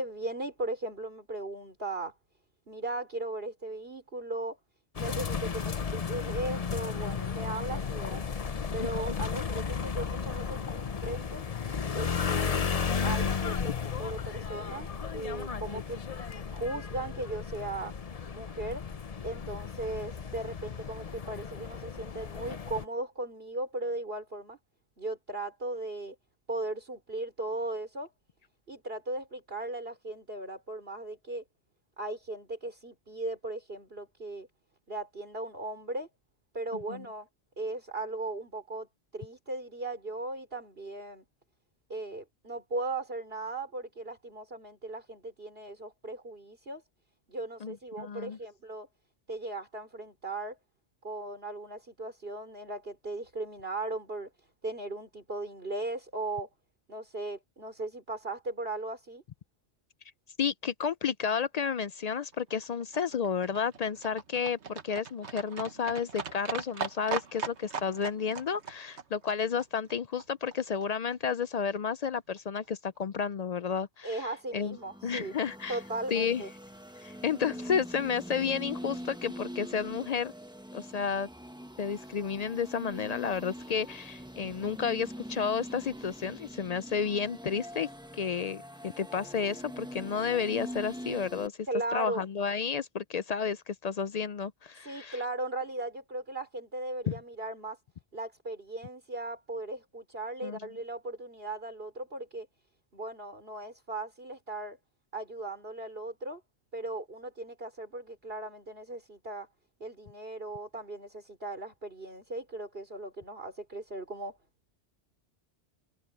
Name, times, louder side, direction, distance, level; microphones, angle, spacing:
voice 1, 0.0-2.1 2.7-4.6 4.9-8.2 8.7-11.4 11.9-12.6 13.0-13.7 14.0-16.0 16.5-17.9 18.3-18.8 19.2-24.6 25.0-26.1 26.5-28.1 28.7-31.4 32.0-34.5 34.9-36.1 36.5-37.3 37.6-38.9 39.1-41.2 41.9-46.8 47.3-48.9 49.3-50.6 51.0-54.3 54.6-56.5 56.9-59.2 74.0-75.4 75.7-76.5 91.7-92.2 94.8-97.8 98.1-102.5 102.9-104.8 105.1-106.4 106.7-109.5 109.8-114.4, right 2 dB, 55° right, 5.0 m, -37 dB
sound 1, 5.0-22.8, left 6 dB, 40° left, 0.7 m, -34 dB
voice 2, 8.8-9.5 36.9-37.1 47.6-48.4 60.4-74.8 75.0-75.8 76.1-76.4 77.0-80.3 80.7-81.3 81.8-91.5 91.9-95.2 97.1-97.2 100.4-100.6, left 6 dB, 60° left, 0.4 m, -32 dB
Livestock farm animals working animals, 62.3-70.6 70.8-70.9 71.1-71.2 71.4-71.5 71.7-71.8 72.0-72.1 72.4-72.5 72.7-72.8 73.0-73.1, right 6 dB, 75° right, 1.6 m, -40 dB
sound 2, 74.6-91.5, equal, 5° right, 1.1 m, -44 dB
omnidirectional pair, 1.2 m